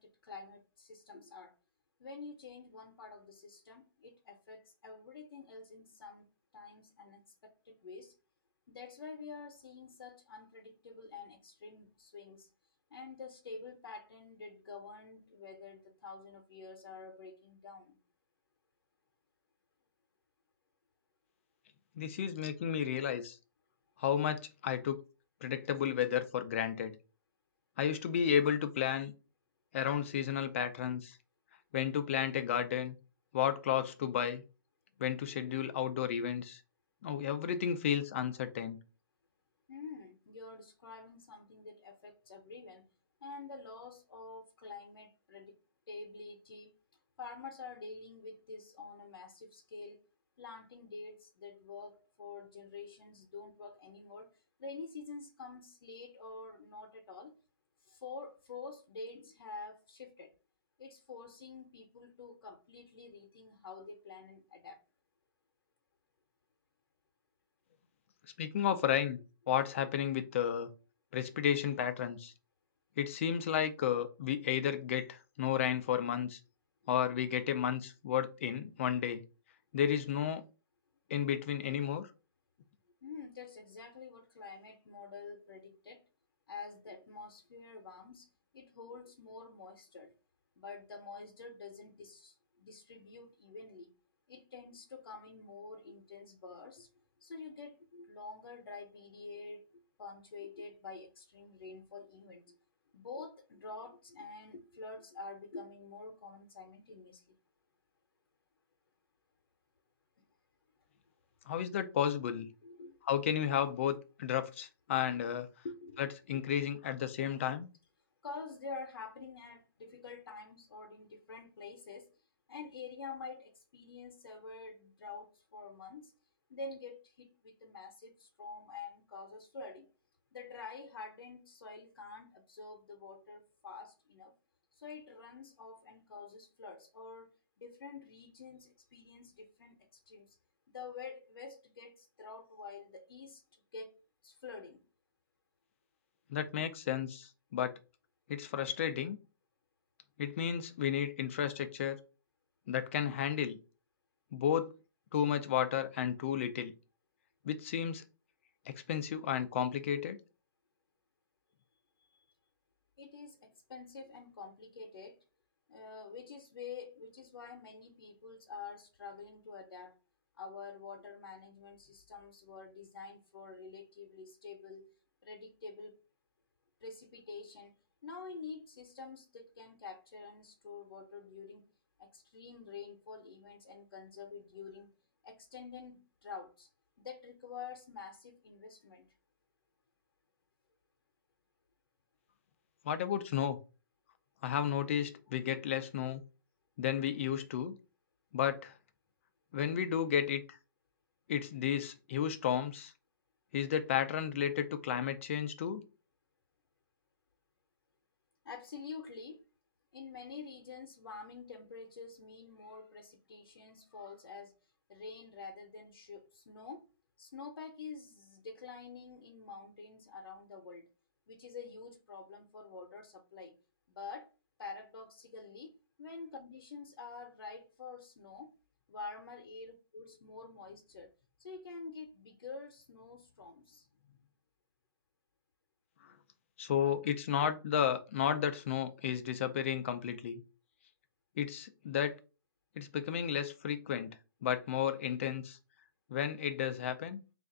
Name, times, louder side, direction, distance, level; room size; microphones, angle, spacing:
voice 1, 0.0-1.5 2.0-6.3 6.5-8.1 8.7-12.5 12.9-18.0 39.7-42.8 43.2-45.5 45.9-46.7 47.2-50.0 50.4-54.3 54.6-57.3 57.8-60.3 60.8-64.8 69.8-69.9 83.0-86.0 86.5-88.3 88.5-90.1 90.6-93.9 94.3-96.9 97.2-102.6 102.9-107.3 112.6-113.0 115.6-116.0 116.3-116.5 118.2-122.1 122.5-126.1 126.5-129.9 130.3-134.3 134.8-137.3 137.6-140.4 140.7-144.8 162.1-162.2 163.0-165.2 165.7-170.0 170.4-174.9 175.2-176.0 176.8-177.7 178.0-181.6 182.0-184.9 185.2-186.7 187.0-189.1 208.4-209.4 209.9-214.5 214.9-216.8 217.2-220.9 221.3-223.5 223.9-224.3 224.6-225.7 226.0-228.5 228.9-231.1 231.4-234.2, left 4 dB, 90° left, 0.7 m, -48 dB
voice 2, 22.0-23.4 24.0-25.0 25.4-27.0 27.8-29.1 29.7-31.2 31.7-32.9 33.3-34.4 35.0-36.6 37.0-38.8 68.4-69.2 69.5-70.7 71.1-72.3 73.0-76.4 76.9-79.2 79.7-80.4 81.1-82.1 111.5-112.5 113.1-115.5 116.0-117.7 146.3-147.7 148.3-149.2 150.2-152.0 152.7-153.6 154.3-154.7 155.1-156.7 157.4-158.0 158.7-160.2 192.8-193.6 194.4-196.2 196.8-197.7 198.3-198.7 199.5-200.6 201.3-202.9 203.5-205.8 236.6-240.4 241.4-242.1 242.8-244.2 244.4-245.6 246.1-247.2, left 9 dB, 35° left, 0.3 m, -32 dB
3.2 x 2.5 x 3.7 m
hypercardioid pair, 165°, 12 cm